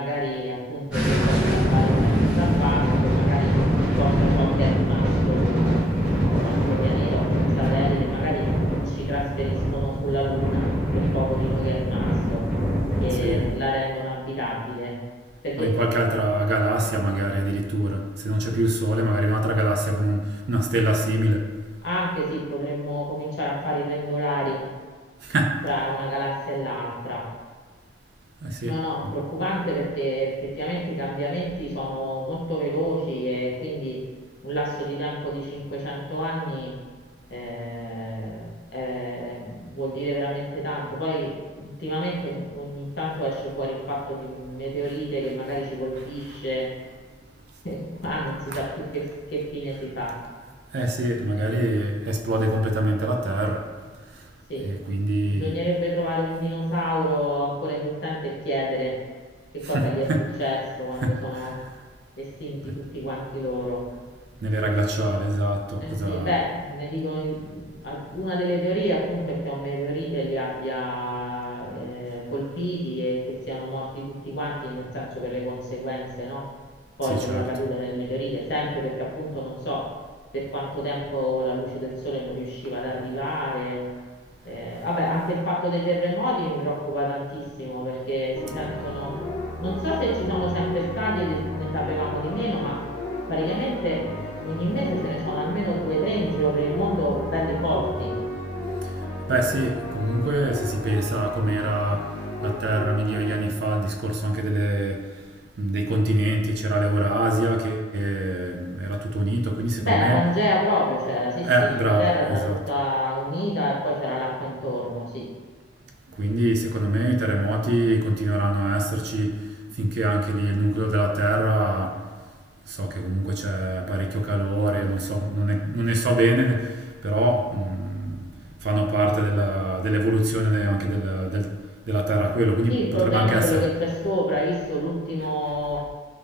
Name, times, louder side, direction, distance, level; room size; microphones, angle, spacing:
voice 1, 0.0-3.5 4.0-5.9 6.4-8.5 8.9-12.5 13.0-14.9 15.4-15.7 21.8-24.6 25.6-27.3 28.6-34.0 34.4-36.7 37.3-41.3 41.6-46.7 47.6-50.1 54.5-54.7 55.2-59.0 59.5-60.1 60.4-61.5 62.2-63.8 65.8-76.4 77.0-79.8 80.3-83.8 84.4-89.2 89.6-92.8 93.3-94.0 94.4-98.1 109.8-115.3 132.7-135.8, equal, 60° left, 0.9 m, -28 dB
sound 1, 0.9-13.5, equal, 5° right, 1.3 m, -23 dB
voice 2, 15.6-21.5 25.2-25.7 28.4-29.1 48.5-48.6 50.7-53.7 54.6-55.6 59.7-60.2 61.0-61.6 64.4-66.3 77.1-77.5 99.3-102.2 102.4-105.0 105.6-110.2 111.4-112.6 116.2-119.4 119.8-122.0 122.7-126.7 127.0-128.3 128.6-131.5 131.9-133.7, right 1 dB, 60° right, 0.4 m, -24 dB
sound 2, 88.3-103.3, left 1 dB, 35° left, 0.7 m, -33 dB
3.4 x 2.7 x 3.4 m
head